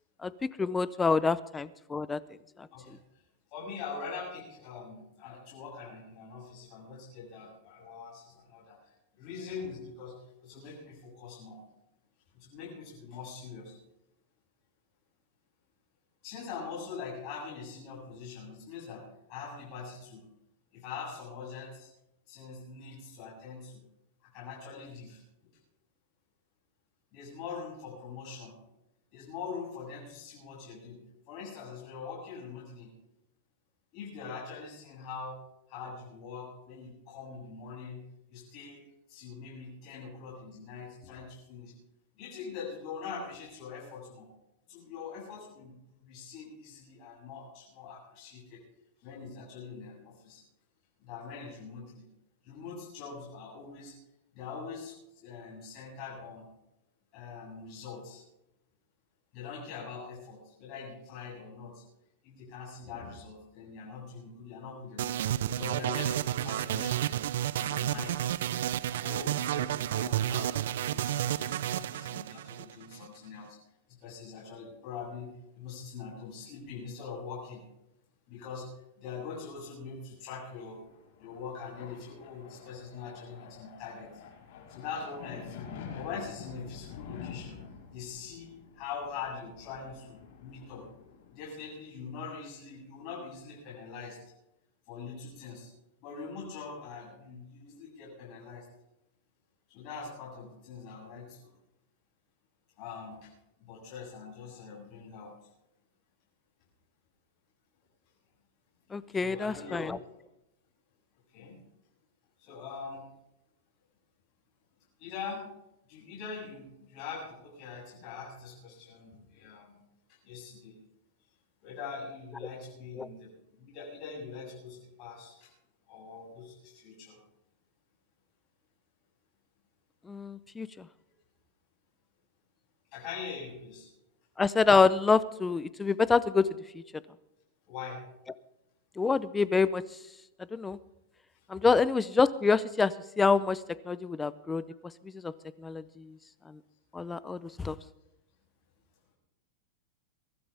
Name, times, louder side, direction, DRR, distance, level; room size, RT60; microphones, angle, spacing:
voice 1, 0.2-2.2 108.9-110.0 130.1-130.7 134.4-136.5 139.0-139.8 140.5-140.8 141.5-142.9 143.2-143.6 143.9-144.6 145.2-145.3 145.6-146.1 146.9-147.7, left 4 dB, 10° left, 17 dB, 0.6 m, -26 dB
voice 2, 2.7-3.0 3.5-8.8 9.1-10.2 10.4-11.6 12.3-13.8 16.2-20.3 20.7-21.9 22.3-23.8 24.2-25.2 27.1-28.6 29.1-32.9 33.9-35.4 35.7-38.0 38.3-41.7 42.2-44.3 44.7-48.6 49.0-50.4 51.0-52.0 52.4-54.0 54.3-56.5 57.1-58.2 59.3-61.8 62.2-65.2 65.5-67.2 67.5-68.3 68.9-73.6 73.9-77.6 78.3-78.7 79.0-80.8 81.2-84.2 84.7-87.6 87.9-90.9 91.3-94.2 94.9-95.7 96.0-98.6 99.7-101.5 102.8-103.3 103.6-105.3 109.1-110.2 111.3-111.6 112.4-113.0 115.0-115.5 115.9-119.8 120.2-120.8 121.6-125.5 125.9-127.2 132.9-133.9 137.7-138.0, left 5 dB, 40° left, -5 dB, 7.7 m, -43 dB
sound 1, 65.0-73.1, right 12 dB, 75° right, 0.6 m, -31 dB
sound 2, 80.6-91.9, left 7 dB, 60° left, 5.6 m, -48 dB
23.0 x 13.0 x 3.5 m, 0.86 s
supercardioid pair, 155°, 0 cm